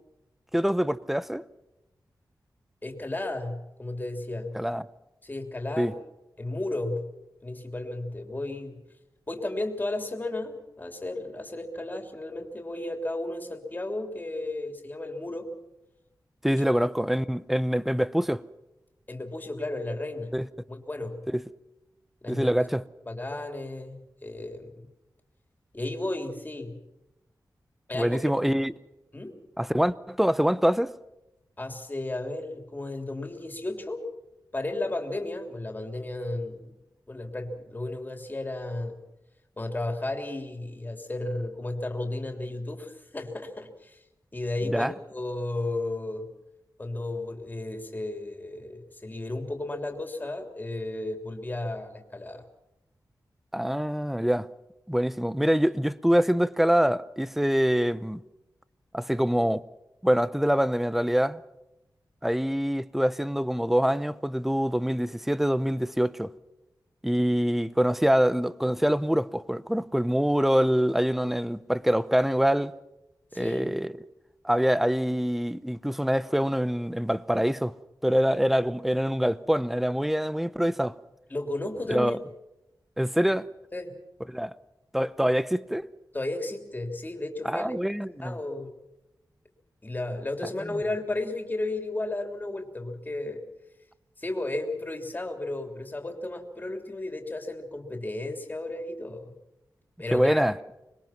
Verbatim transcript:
¿Qué otros deportes hace? Escalada, como te decía. Escalada. Sí, Sí. escalada en muro, principalmente. Voy, voy también todas las semanas a hacer, a hacer escalada. Generalmente voy acá a uno en Santiago que se llama El Muro. Sí, sí, lo Y conozco. En, en, en Vespucio. en Bepucio, claro, en La Reina. Sí, Muy bueno. sí, sí, Las sí, sí, lo niveles cacho. bacanes. eh, y ahí voy, sí. Es algo que... Buenísimo. ¿Y ¿Mm? hace cuánto, hace cuánto haces? Hace, a ver, como en el dos mil dieciocho paré en la pandemia. Bueno, la pandemia, bueno, práct- lo único que hacía era, bueno, trabajar y hacer como estas rutinas de YouTube. Y de ahí Ya. cuando, cuando eh, se, se liberó un poco más la cosa, eh, volví a la escalada. Ah, ya. Buenísimo. Mira, yo, yo estuve haciendo escalada. Hice mm, hace como, bueno, antes de la pandemia en realidad. Ahí estuve haciendo como dos años, ponte tú, dos mil diecisiete, dos mil dieciocho. Y conocía, lo- conocía los muros, pues con- conozco el muro, el- hay uno en el Parque Araucano igual. Sí, eh, había, hay, incluso una vez fue uno en, en Valparaíso, pero era, era, como- era en un galpón, era muy, muy improvisado. lo conozco también. Pero, ¿en serio? Sí. Hola, ¿to- ¿Todavía existe? Todavía existe, sí. De hecho, fui el Ah, año bueno. pasado. Y la, la otra semana voy a ir al paraíso y quiero ir igual a dar una vuelta, porque sí, pues es improvisado, pero, pero se ha puesto más pro el último día. De hecho, hacen competencia ahora y todo. Qué Pero claro, buena.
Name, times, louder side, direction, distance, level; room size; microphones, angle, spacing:
voice 1, 0.5-1.4 4.5-4.8 5.8-5.9 16.4-18.4 20.3-20.5 21.3-21.4 22.3-22.8 27.9-28.8 29.6-30.9 44.6-44.9 53.5-54.5 54.9-58.2 58.9-59.6 60.0-61.4 62.2-66.3 67.0-72.7 73.4-74.0 74.4-77.7 78.0-80.9 81.9-82.2 83.0-83.5 84.3-84.5 84.9-85.9 87.4-88.4 100.1-100.5, equal, 5° right, 0.7 m, -25 dB
voice 2, 2.8-4.6 5.2-6.0 6.4-7.1 7.4-8.8 9.3-15.5 16.6-16.7 19.1-20.3 20.7-21.2 22.2-22.5 23.1-24.9 25.7-26.8 27.9-28.2 29.1-29.4 31.6-34.1 34.5-36.8 37.1-39.0 39.6-44.0 44.3-46.3 46.8-52.4 73.3-73.8 81.3-82.2 83.7-83.9 86.1-87.7 88.2-88.7 89.8-93.4 94.2-99.3 100.0-100.4, left 2 dB, 25° left, 3.3 m, -33 dB
25.0 x 21.5 x 6.0 m
wide cardioid pair, 105°, 7 cm